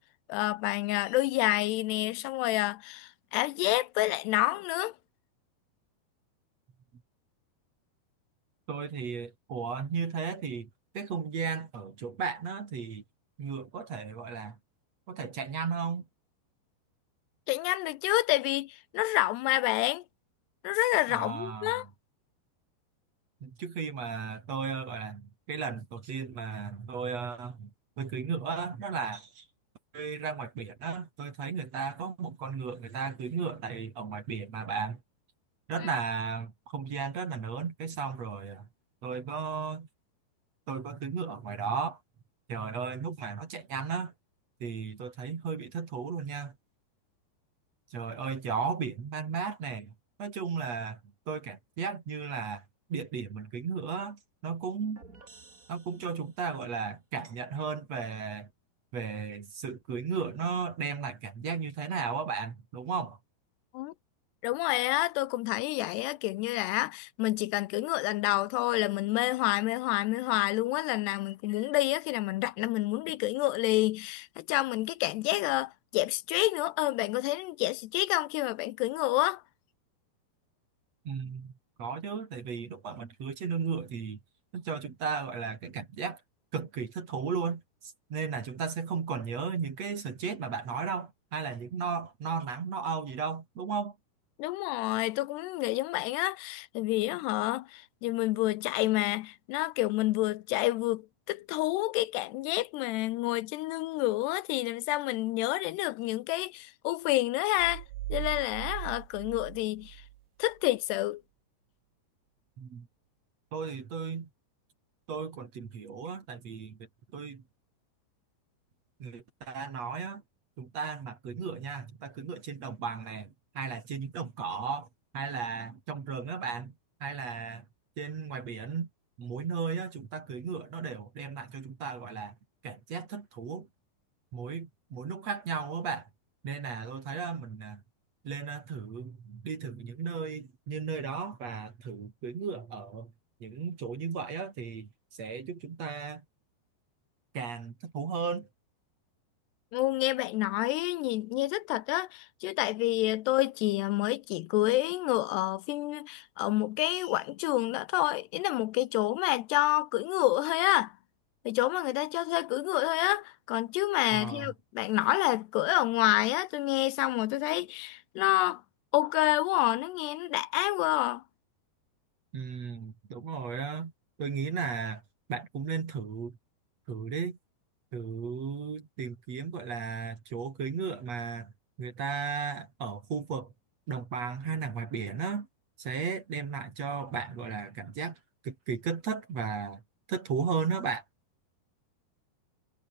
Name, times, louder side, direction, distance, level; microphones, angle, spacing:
voice 1, 0.3-4.9 17.5-20.0 20.6-21.9 63.7-63.9 64.4-79.4 94.4-101.0 101.3-107.8 108.1-110.0 110.4-111.2 149.7-160.9 161.5-168.6 168.9-171.2, left 18 dB, 85° left, 2.9 m, -28 dB
voice 2, 8.7-10.7 10.9-13.0 13.4-14.6 15.1-16.1 21.1-21.9 23.4-27.7 28.0-29.5 29.9-35.0 35.7-38.7 39.0-39.9 40.7-42.0 42.5-44.1 44.6-46.5 47.9-49.9 50.2-51.0 51.3-52.6 52.9-55.0 55.7-58.5 58.9-63.2 81.0-81.5 81.8-84.2 84.5-86.2 86.5-94.0 112.6-112.9 113.5-114.3 115.1-116.8 117.1-117.4 119.0-120.2 120.6-124.9 125.1-126.7 127.0-127.6 128.0-128.9 129.2-132.4 132.6-133.7 134.3-136.1 136.4-137.8 138.2-143.1 143.4-144.9 145.2-146.2 147.3-148.5 164.1-164.5 172.3-173.9 174.2-175.0 175.3-176.4 176.9-177.4 177.9-181.5 181.8-183.5 183.9-185.5 185.8-189.8 190.1-191.0, right 6 dB, 45° right, 3.5 m, -35 dB
sound 1, 55.0-56.7, right 3 dB, 20° right, 3.2 m, -55 dB
sound 2, 107.6-110.2, right 16 dB, 85° right, 3.1 m, -39 dB
omnidirectional pair, 4.7 m